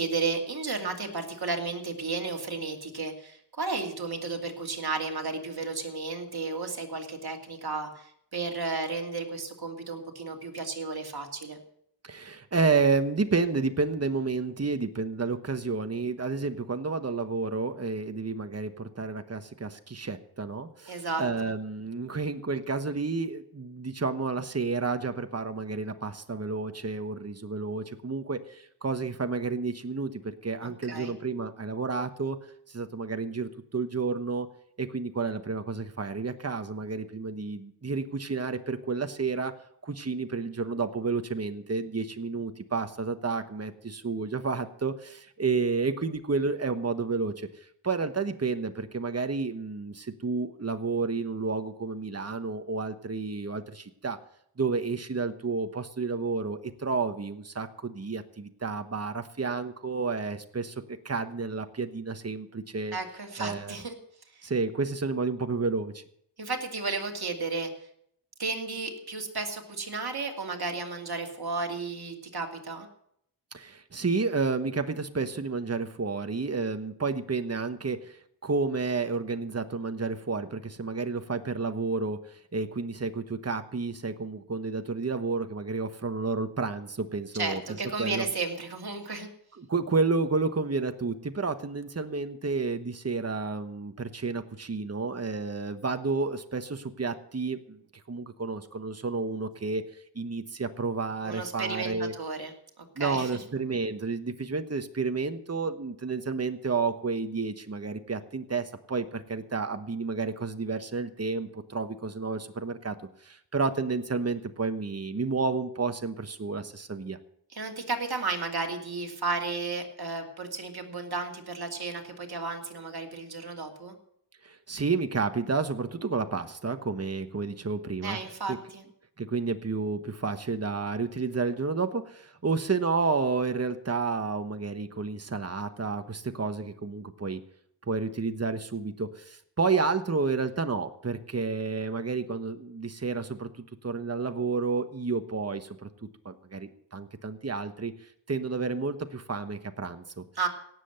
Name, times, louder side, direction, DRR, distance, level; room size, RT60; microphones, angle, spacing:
voice 1, 0.0-11.6 20.9-21.2 30.6-31.1 62.9-63.9 64.3-64.5 66.4-67.7 68.4-72.9 87.3-89.3 101.2-103.3 117.5-123.9 128.0-128.8 150.4-150.5, right 3 dB, 55° right, 2 dB, 2.7 m, -33 dB
voice 2, 12.0-32.4 32.7-34.5 34.8-39.5 39.8-47.5 47.8-54.2 54.6-60.7 61.0-63.0 63.4-63.8 64.4-66.0 73.5-78.2 78.4-82.2 82.5-87.6 88.0-88.3 89.6-97.8 98.1-99.8 100.1-102.1 103.0-113.0 113.2-117.2 124.4-128.2 128.5-128.6 129.2-137.4 137.9-143.5 143.8-145.9 146.2-147.9 148.3-150.2, right 4 dB, 35° right, 9 dB, 1.2 m, -30 dB
17.5 x 7.7 x 8.0 m, 0.70 s
wide cardioid pair, 75°, 44 cm